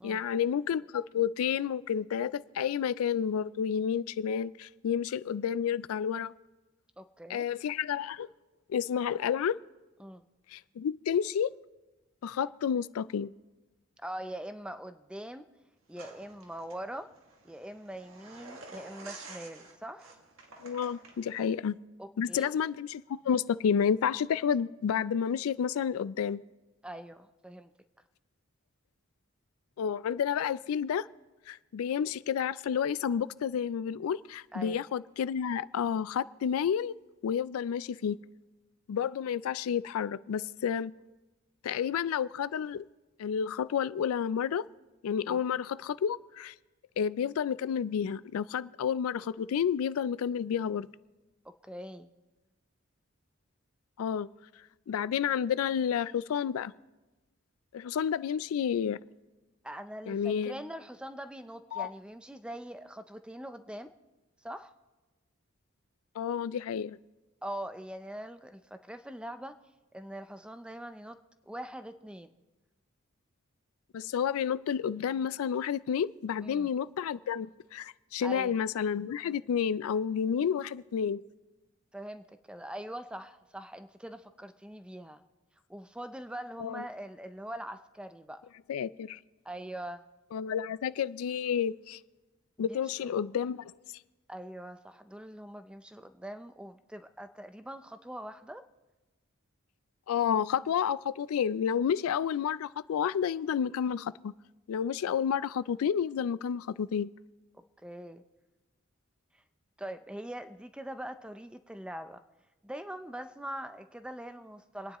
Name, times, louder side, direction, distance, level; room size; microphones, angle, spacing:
voice 1, 0.0-6.3 7.3-8.3 8.7-9.6 10.5-11.5 12.2-13.3 20.6-21.8 22.2-26.4 29.8-31.1 31.5-36.9 37.2-38.2 38.9-40.9 41.6-42.9 43.2-44.6 45.0-46.5 47.0-50.9 54.0-54.3 54.9-56.7 57.7-59.0 60.1-60.5 61.7-61.9 66.2-67.0 73.9-81.2 86.6-86.8 88.7-89.2 90.3-92.0 92.6-93.7 100.1-104.3 104.7-107.1, left 8 dB, 85° left, 0.3 m, -30 dB
voice 2, 7.0-7.5 10.0-10.2 14.0-15.5 15.9-17.1 17.4-20.2 21.4-21.5 22.0-22.5 26.8-27.7 34.5-34.8 45.3-45.4 51.4-52.1 59.6-63.9 64.4-64.7 67.4-69.5 69.9-71.2 71.5-72.3 76.4-76.7 78.2-78.6 81.9-85.2 85.7-88.4 89.4-90.0 92.6-93.1 94.3-98.6 107.5-108.2 109.3-109.4 109.8-112.2 112.6-115.0, right 1 dB, 5° right, 0.4 m, -43 dB
sound 1, 15.9-21.5, right 3 dB, 75° right, 1.7 m, -50 dB
28.5 x 9.7 x 3.0 m
head